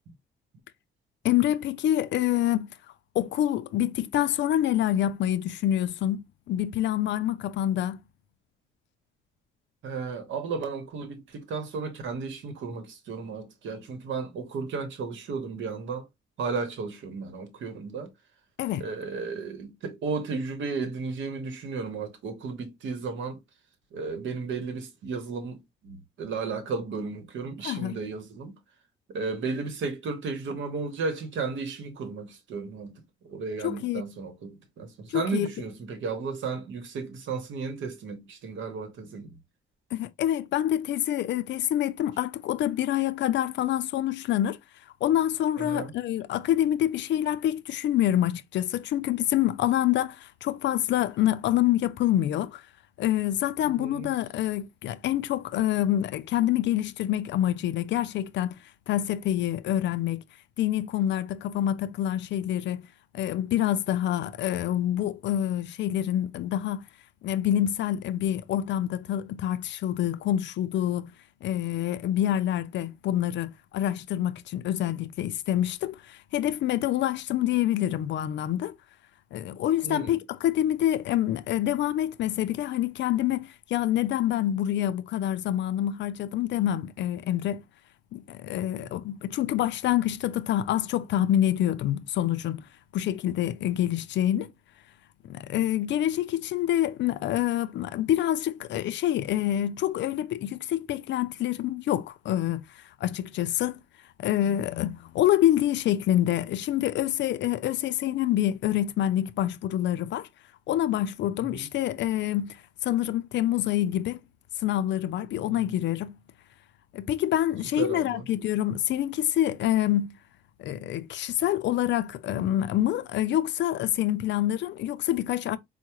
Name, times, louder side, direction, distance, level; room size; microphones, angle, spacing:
voice 1, 1.2-2.7 3.2-8.0 18.6-18.8 27.6-28.0 33.6-34.0 35.1-35.5 39.9-44.6 45.0-52.6 53.0-58.6 58.9-60.2 60.6-62.8 63.1-66.8 67.2-71.1 71.4-78.7 79.3-87.6 88.1-92.6 92.9-94.5 95.3-102.6 103.0-103.8 104.2-110.3 110.7-112.6 112.8-114.2 114.6-116.2 116.9-120.2 120.6-125.6, left 12 dB, 65° left, 0.4 m, -26 dB
voice 2, 9.8-16.0 16.4-18.1 18.8-23.4 23.9-25.6 25.8-28.5 29.1-32.9 33.2-39.4 45.6-45.9 53.8-54.1 79.8-80.2 111.5-111.7 115.6-115.7 117.8-118.2, right 4 dB, 75° right, 1.0 m, -34 dB
4.5 x 2.1 x 3.0 m
cardioid pair, 90°, 20 cm